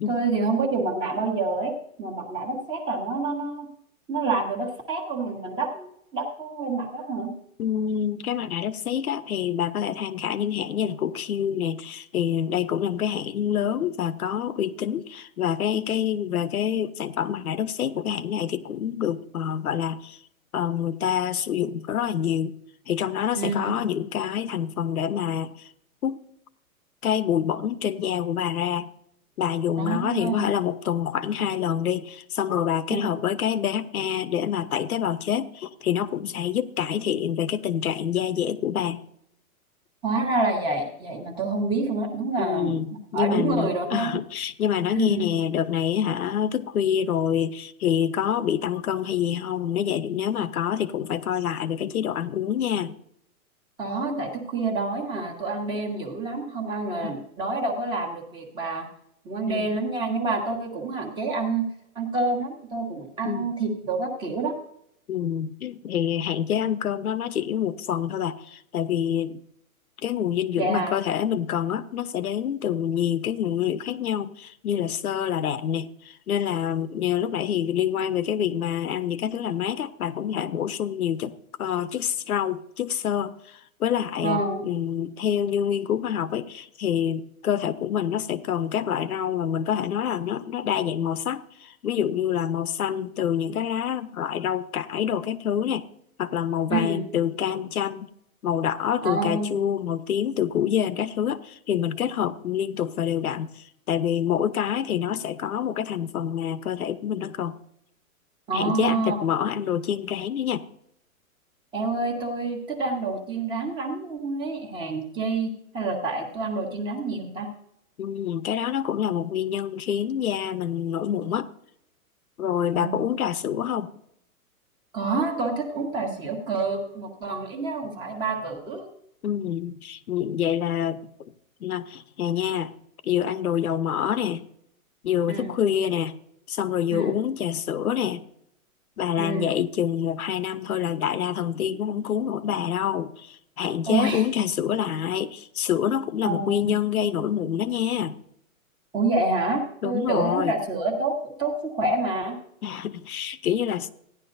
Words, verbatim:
Tôi thì hông có dùng mặt nạ bao giờ ấy, mà mặt nạ đất sét là nó nó nó nó làm từ đất sét luôn, mình mình đắp đắp lên mặt đó hả? Ừm, cái mặt nạ đất sét á, thì bà có thể tham khảo những hãng như là của Q nè, thì đây cũng là một cái hãng lớn và có uy tín, và cái cái về cái sản phẩm mặt nạ đất sét của cái hãng này thì cũng được ờ, gọi là ờ, người ta sử dụng rất là nhiều, thì trong đó nó sẽ có Ừm. những cái thành phần để mà hút cái bụi bẩn trên da của bà ra. Bà dùng nó thì có thể À, là một tuần khoảng hai lần đi, xong rồi bà kết hợp ừm, với cái pê hát a để mà tẩy tế bào chết, thì nó cũng sẽ giúp cải thiện về cái tình trạng da dẻ của bà. hóa ra là vậy, vậy mà tôi hông biết luôn á, đúng Ừ, là nhưng hỏi mà đúng người rồi ha. nhưng mà nói nghe Ừm. nè, đợt này á hả thức khuya rồi thì có bị tăng cân hay gì không? Nếu vậy nếu mà có thì cũng phải coi lại về cái chế độ ăn uống nha. Có, tại thức khuya đói mà, tôi ăn đêm dữ lắm, không ăn là đói đâu có làm được việc bà, cũng ăn đêm Ừ. lắm nha. Nhưng mà tôi cũng hạn chế ăn ăn cơm lắm, tôi cũng Ừ. ăn thịt đồ các kiểu đó. Ừ. Thì hạn chế ăn cơm đó nó chỉ một phần thôi bà, tại vì cái nguồn dinh Vậy dưỡng mà cơ hả? thể mình cần á nó sẽ đến từ nhiều cái nguồn nguyên liệu khác nhau, như là xơ là đạm nè, nên là nhờ lúc nãy thì liên quan về cái việc mà ăn những cái thứ làm mát á, bà cũng có thể bổ sung nhiều chất ờ, chất rau, chất xơ, với lại Ờ, ừm, theo như nghiên cứu khoa học ấy thì cơ thể của mình nó sẽ cần các loại rau mà mình có thể nói là nó nó đa dạng màu sắc, ví dụ như là màu xanh từ những cái lá loại rau cải đồ các thứ nè, hoặc là màu vàng ừm, từ cam chanh, màu đỏ ờ, từ cà chua, màu tím từ củ dền các thứ á, thì mình kết hợp liên tục và đều đặn, tại vì mỗi cái thì nó sẽ có một cái thành phần mà cơ thể của mình nó cần. ờ. Hạn chế ăn thịt mỡ, ăn đồ chiên rán nữa nha. Eo ơi, tôi thích ăn đồ chiên rán lắm luôn ấy, hèn chi, hay là tại tôi ăn đồ chiên rán nhiều ta? Ừ, cái đó nó cũng là một nguyên nhân khiến da mình nổi mụn á. Rồi bà có uống trà sữa không? Có, tôi thích uống trà sữa cực, một tuần ít nhất cũng phải ba cữ. Ừ. Vậy là nè nè nha, vừa ăn đồ dầu mỡ nè, vừa thức Ừm, khuya nè, xong rồi vừa ừm, uống trà sữa nè, bà làm ừm. vậy chừng một hai năm thôi là đại la thần tiên cũng không cứu nổi bà đâu. Hạn chế Ôi, uống trà sữa lại, sữa nó cũng là ờ. một nguyên nhân gây nổi mụn đó nha. Ủa vậy hả? Đúng Tôi tưởng uống rồi. trà sữa tốt tốt sức khỏe mà. Kiểu như là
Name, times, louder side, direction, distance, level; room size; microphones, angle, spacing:
voice 1, 0.1-3.7 4.1-7.3 23.3-23.7 29.8-30.5 32.9-33.0 40.0-42.8 43.1-44.1 45.0-45.3 53.8-58.9 59.2-61.6 61.9-64.5 70.6-70.9 84.2-84.6 96.7-97.0 99.0-99.7 108.5-109.2 111.7-117.5 122.7-123.0 124.9-128.9 135.3-135.5 136.9-137.1 139.2-139.5 143.9-144.2 146.2-146.7 148.9-152.4, right 3 dB, 10° right, 1.3 m, -27 dB
voice 2, 7.6-20.2 20.5-22.6 22.9-25.7 26.0-26.2 27.0-28.9 29.4-39.0 42.4-52.9 57.0-57.1 59.5-59.7 63.2-63.5 65.1-69.4 70.0-95.9 96.2-98.1 98.4-107.5 108.5-110.6 118.0-121.5 122.4-123.9 129.2-131.1 131.6-132.7 133.0-134.4 135.0-136.2 136.5-138.2 139.0-148.2 149.8-150.6 152.6-153.9, left 9 dB, 80° left, 1.0 m, -26 dB
16.5 x 10.5 x 2.7 m
hypercardioid pair, 170°, 43 cm